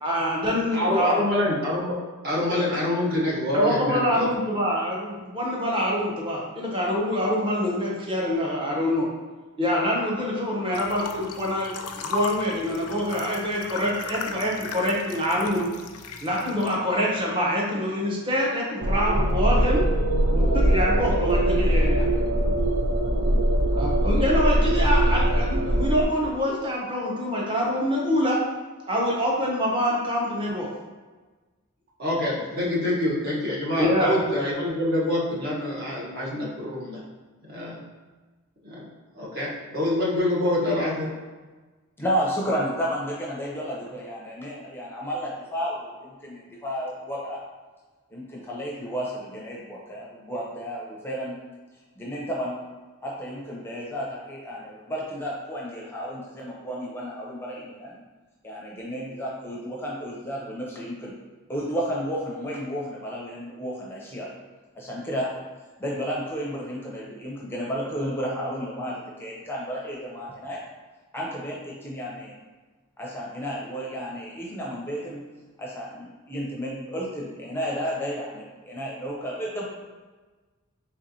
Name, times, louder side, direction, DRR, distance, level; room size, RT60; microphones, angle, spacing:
voice 1, 0.0-1.3 3.5-9.1 9.6-15.7 16.2-19.8 20.3-22.1 23.7-28.4 28.9-30.7 33.8-34.2, equal, 25° right, -3 dB, 0.8 m, -25 dB
voice 2, 0.7-1.9 2.2-4.3 32.0-37.0 37.5-37.8 38.6-38.8 39.1-41.1, left 1 dB, 50° right, -6 dB, 1.1 m, -26 dB
sound 1, 10.7-16.8, left 5 dB, 85° left, 0.4 m, -37 dB
sound 2, 18.8-26.0, right 1 dB, 80° right, 0.5 m, -22 dB
voice 3, 42.0-47.4 48.1-51.4 51.9-52.6 53.0-58.0 58.4-61.1 61.5-64.3 64.7-65.3 65.8-70.6 71.1-72.3 73.0-75.2 75.6-79.6, equal, 10° left, -4 dB, 0.6 m, -32 dB
4.3 x 3.3 x 2.7 m, 1.3 s
head